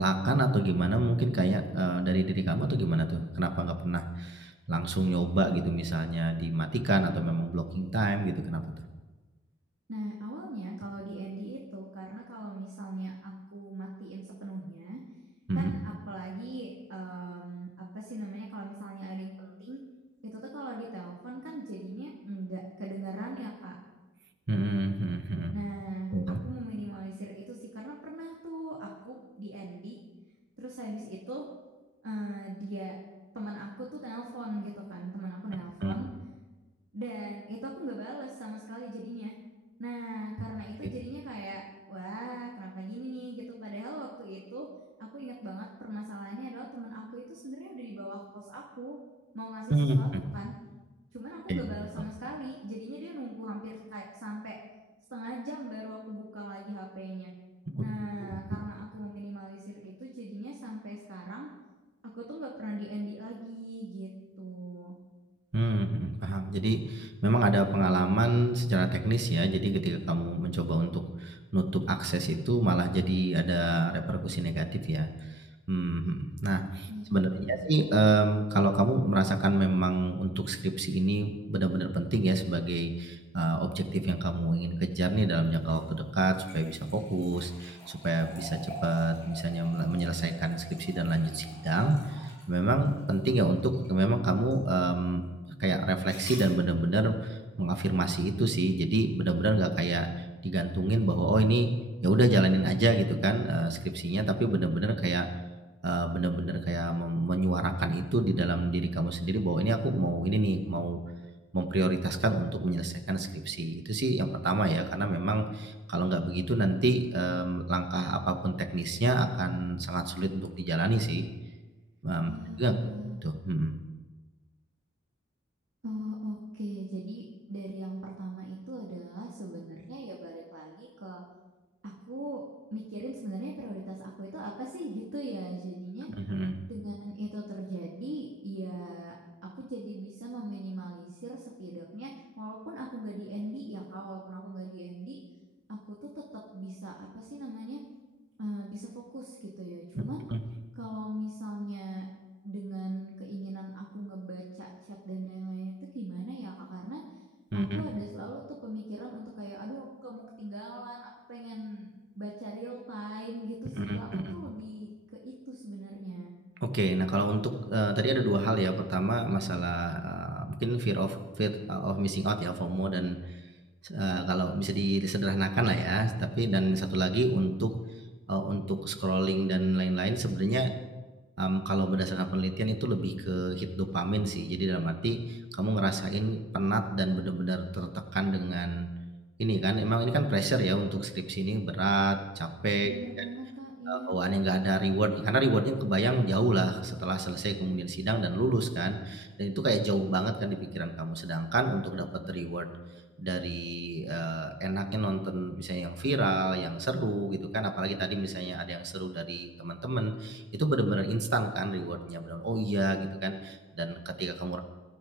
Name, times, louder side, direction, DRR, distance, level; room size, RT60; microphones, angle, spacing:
voice 1, 0.0-8.6 15.5-15.7 24.5-25.5 26.1-26.4 35.8-35.9 49.7-50.2 51.5-51.6 57.7-57.8 58.3-58.4 65.5-95.2 95.6-101.7 102.0-105.3 105.8-111.0 111.5-121.2 122.0-122.3 122.6-122.7 123.2-123.8 136.2-136.7 150.0-150.1 150.3-150.4 157.5-157.8 163.8-164.3 166.6-173.4 173.9-177.7 178.3-180.7 181.4-188.9 189.4-193.2 193.9-202.7 203.2-214.6, right 2 dB, 55° right, 7 dB, 1.3 m, -28 dB
voice 2, 9.9-15.0 15.5-19.8 20.2-23.7 25.5-26.2 26.4-30.0 30.6-31.4 32.0-33.0 33.3-36.1 36.9-39.3 39.8-41.6 41.9-44.7 45.0-49.0 49.3-50.1 50.3-50.5 51.1-54.6 55.1-57.3 57.8-61.5 62.0-64.1 64.4-65.0 76.9-77.7 122.2-123.3 125.8-131.2 131.8-132.4 132.7-136.1 136.7-139.2 139.4-142.1 142.4-145.2 145.7-147.8 148.4-150.2 150.8-152.1 152.4-157.2 157.5-161.9 162.2-166.3 192.8-194.1, right 1 dB, 80° right, -2 dB, 2.0 m, -40 dB
sound 1, 85.6-94.0 94.5-94.6 96.1-96.5, right 1 dB, 15° left, 6.5 m, -45 dB
22.0 x 13.5 x 3.8 m, 1.2 s
head